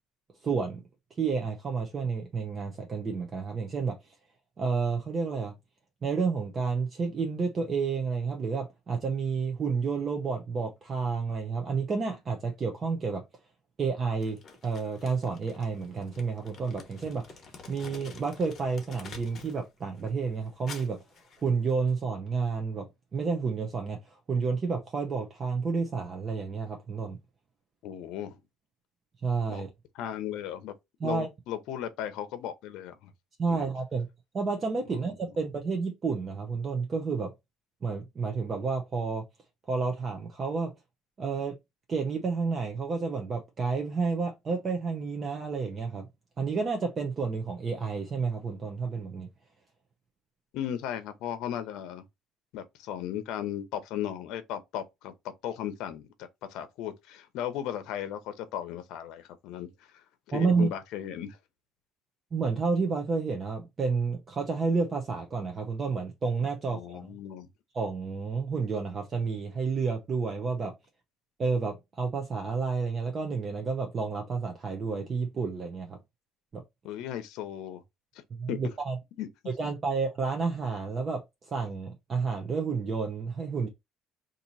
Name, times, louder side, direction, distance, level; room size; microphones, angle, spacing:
voice 1, 0.4-0.8 1.2-4.0 4.6-5.5 6.0-13.2 13.8-17.2 17.7-21.0 21.4-22.9 23.1-27.2 29.2-29.7 31.0-31.3 33.4-34.1 34.3-37.3 37.8-39.2 39.7-40.7 41.2-41.5 41.9-46.1 46.4-49.3 60.3-60.7 62.3-67.1 67.7-70.7 71.4-76.0 76.5-76.6 78.3-79.0 79.6-81.2 81.5-83.7, right 4 dB, 30° right, 0.6 m, -30 dB
Crumpling crinkling, 14.2-19.6 19.9-21.9, left 4 dB, 35° left, 1.1 m, -49 dB
voice 2, 27.8-28.4 29.5-29.6 29.9-30.7 31.0-33.1 33.5-33.7 34.9-35.0 50.5-52.0 52.5-59.7 60.3-61.4 66.7-67.5 76.8-77.8 78.5-78.6 79.2-79.3, left 10 dB, 75° left, 0.7 m, -36 dB
2.9 x 2.6 x 4.0 m
cardioid pair, 140°, 0 cm